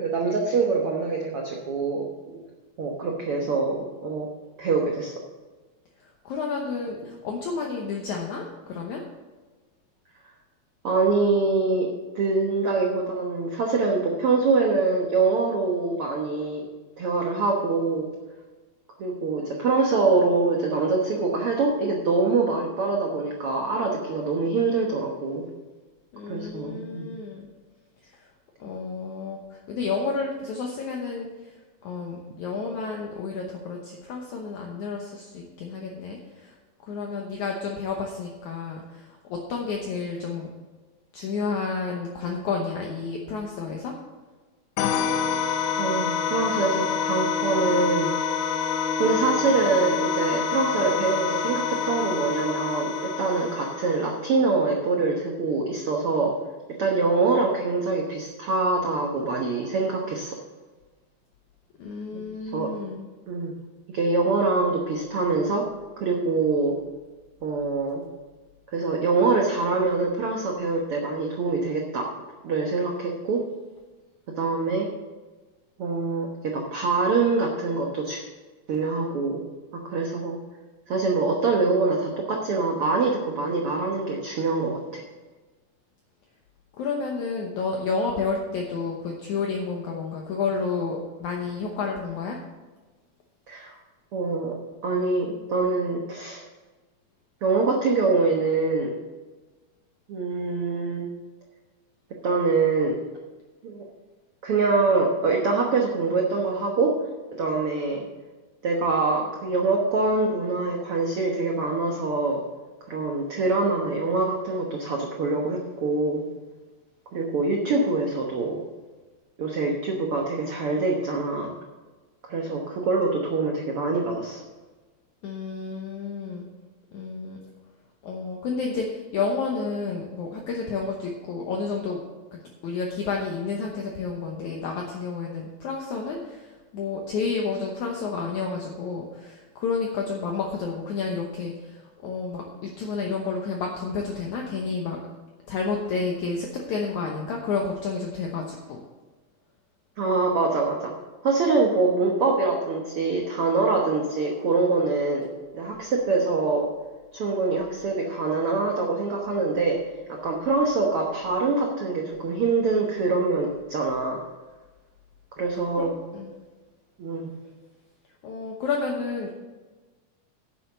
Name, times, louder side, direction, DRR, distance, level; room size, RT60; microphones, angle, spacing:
voice 1, 0.0-2.4 2.8-4.3 4.6-5.2 10.8-11.9 12.1-16.6 17.0-18.1 19.0-25.4 26.3-27.1 45.8-48.1 49.0-56.3 56.8-60.4 62.1-62.2 62.5-62.7 63.3-63.5 63.9-65.6 66.0-66.7 67.4-68.0 68.7-72.1 72.4-73.4 74.4-74.9 75.8-78.2 78.7-79.4 79.7-80.4 80.9-85.0 93.5-93.7 94.1-94.6 94.8-96.4 97.4-99.0 100.1-101.1 102.2-103.0 103.6-103.8 104.4-106.9 107.4-108.1 108.6-112.4 112.9-116.2 117.1-118.6 119.4-121.5 122.2-124.4 150.0-150.9 151.2-155.3 155.5-156.7 157.1-159.8 160.1-164.2 165.4-165.9 167.0-167.3, right 3 dB, 65° right, 0 dB, 1.4 m, -24 dB
voice 2, 6.0-9.0 26.1-27.5 28.6-31.5 31.8-36.6 36.8-40.5 41.1-43.9 61.8-63.1 86.8-92.4 125.2-126.4 126.9-127.4 128.0-132.0 132.3-145.0 145.5-148.8 165.8-165.9 166.1-166.3 168.2-169.3, left 4 dB, 65° left, 0 dB, 2.1 m, -30 dB
sound 1, 44.8-54.2, left 6 dB, 90° left, 1.7 m, -27 dB
9.3 x 7.7 x 6.7 m, 1.2 s
omnidirectional pair, 4.2 m